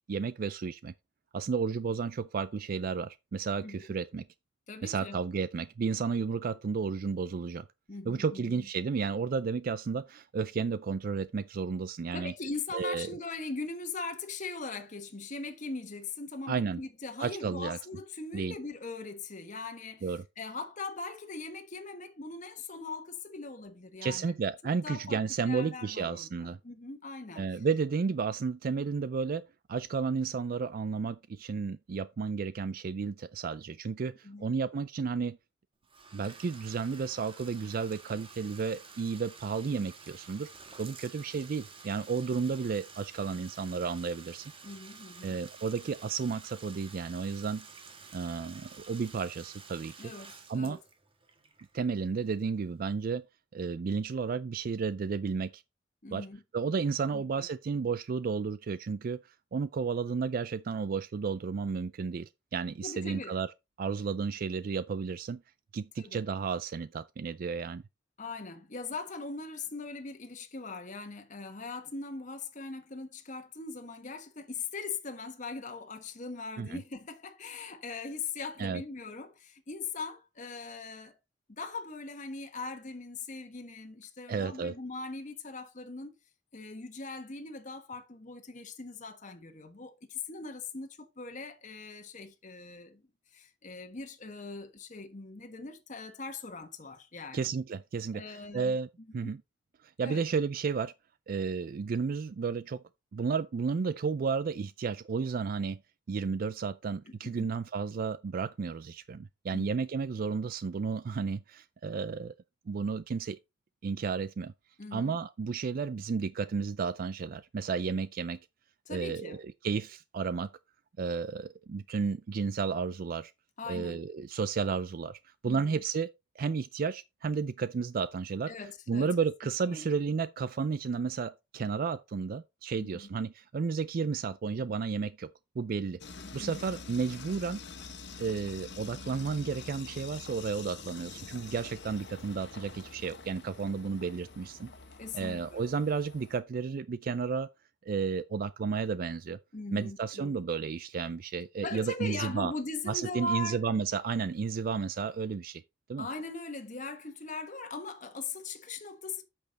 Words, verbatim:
Yemek ve su içmek. Aslında orucu bozan çok farklı şeyler var. Mesela Hıı. küfür etmek, Tabii mesela ki. kavga etmek. Bir insana yumruk attığında orucun bozulacak Hı ve bu hı. çok ilginç bir şey değil mi? Yani orada demek ki aslında öfkeni de kontrol etmek zorundasın. Tabii Yani, ki insanlar eee şimdi, hani, günümüzde artık şey olarak geçmiş, yemek yemeyeceksin, tamam bitti Aynen, gitti. aç Hayır, bu kalacaksın. aslında tümüyle Değil. bir öğreti. Yani, Doğru. eee, hatta belki de yemek yememek bunun en son halkası bile olabilir. Yani Kesinlikle. çok En daha küçük, yani farklı sembolik bir değerler şey var orada. aslında. Hı hı, aynen. Eee, ve dediğin gibi aslında temelinde, böyle, aç kalan insanları anlamak için yapman gereken bir şey değil te sadece. Çünkü Hı hı. onu yapmak için, hani, belki düzenli ve sağlıklı ve güzel ve kaliteli ve iyi ve pahalı yemek yiyorsundur ve bu kötü bir şey değil. Yani o durumda bile aç kalan insanları anlayabilirsin. Hı hı, hı hı. Eee, oradaki asıl maksat o değil yani. O yüzden, eee, o bir parçası tabii ki Evet, ama evet. temelinde dediğin gibi bence, eee, bilinçli olarak bir şeyi reddedebilmek Hı var hı. ve o da insana o Kesinlikle. bahsettiğin boşluğu doldurtuyor. Çünkü onu kovaladığında gerçekten o boşluğu doldurman mümkün değil. Yani Tabii, istediğin tabii. kadar arzuladığın şeyleri yapabilirsin. Gittikçe Tabii. daha az seni tatmin ediyor yani. Aynen. Ya, zaten onlar arasında öyle bir ilişki var. Yani, eee, hayatından bu has kaynaklarını çıkarttığın zaman gerçekten ister istemez belki de o açlığın Hı hı. verdiği, eee, hissiyatla Evet. bilmiyorum, insan, eee, daha böyle, hani, erdemin, sevginin, işte, Evet, daha böyle evet. bu manevi taraflarının, eee, yüceldiğini ve daha farklı bir boyuta geçtiğini zaten görüyor. Bu ikisinin arasında çok böyle, eee, şey, eee, eee, bir, eee, şey, ımm, ne denir? Te ters orantı var yani. Kesinlikle, kesinlikle. Eee Eee Hı Hı hı. hı. Ya, bir de Evet. şöyle bir şey var. Eee, günümüz böyle çok bunlar bunların da çoğu bu arada ihtiyaç. O yüzden, hani, yirmi dört saatten iki günden fazla bırakmıyoruz hiçbirini. Hı Yani hı. yemek yemek zorundasın. Bunu, hani, eee, bunu kimse inkâr etmiyor Hı hı. ama bu şeyler bizim dikkatimizi dağıtan şeyler. Mesela yemek yemek, Tabii eee, ki. keyif aramak, eee, bütün cinsel arzular, Aynen. eee, sosyal arzular. Hı Bunların hı. hepsi hem ihtiyaç hem de dikkatimizi dağıtan şeyler. Evet, Bunları evet, böyle kesinlikle kısa bir öyle. süreliğine kafanın içinde mesela kenara attığında şey Hı diyorsun, hı. hani, önümüzdeki yirmi saat boyunca bana yemek yok. Bu belli. Bu sefer mecburen, eee, odaklanman gereken bir şey varsa oraya odaklanıyorsun. Çünkü gerçekten dikkatini dağıtacak hiçbir şey yok. Yani kafanda bunu belirtmişsin. Eee, o Kesinlikle. yüzden birazcık dikkatleri bir kenara, eee, odaklamaya da benziyor. Hı hı. Hı Meditasyon hı. da böyle işleyen bir şey, eee, Tabii, ya da tabii. Ya, bu inziva. Budizm'de Bahsettiğin var. inziva mesela Aynen, inziva mesela öyle bir şey, değil mi? Aynen öyle. Diğer kültürlerde var ama a asıl çıkış noktası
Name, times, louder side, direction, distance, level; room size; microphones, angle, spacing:
voice 1, 0.1-0.9 1.3-4.3 4.8-7.6 8.1-12.3 12.7-13.1 16.5-16.8 17.2-17.8 18.3-18.5 20.0-20.2 24.0-26.6 27.4-35.4 36.1-40.5 40.8-44.5 45.2-47.6 48.1-50.1 50.5-50.8 51.7-53.2 53.5-55.6 56.1-56.3 56.5-59.2 59.5-63.5 63.8-65.4 65.7-67.8 76.6-76.8 78.6-78.8 84.3-84.7 97.3-99.4 99.8-100.9 101.3-102.8 103.1-105.8 106.1-112.3 112.7-113.4 113.8-114.5 114.9-118.4 118.9-120.5 121.0-123.3 123.7-128.5 128.9-135.3 135.6-136.0 136.3-137.6 138.2-144.7 145.1-147.5 147.9-149.4 149.7-152.5 152.9-155.6 155.9-156.1, right 5 dB, 50° right, 0.4 m, -32 dB
voice 2, 3.6-3.9 4.7-5.2 6.5-6.6 7.9-8.7 12.1-20.1 20.4-24.4 24.6-27.6 34.2-34.5 44.6-45.4 50.0-50.8 56.0-56.4 57.1-57.5 62.8-63.4 66.0-66.2 68.2-81.2 81.5-86.1 86.5-93.0 93.3-97.5 98.1-98.8 99.2-99.3 100.0-100.2 107.0-107.5 109.5-109.8 114.8-115.2 118.8-119.4 123.6-124.0 125.4-125.8 128.5-129.1 129.6-129.9 132.8-133.1 136.2-136.8 143.5-143.8 145.0-145.7 149.5-150.3 151.6-153.6 156.0-159.2, left 3 dB, 40° left, 1.3 m, -40 dB
Bathtub (filling or washing), 35.8-52.6, right 5 dB, 30° right, 1.4 m, -51 dB
sound 1, 136.0-146.4, left 4 dB, 65° left, 1.4 m, -46 dB
8.5 x 6.1 x 3.9 m
head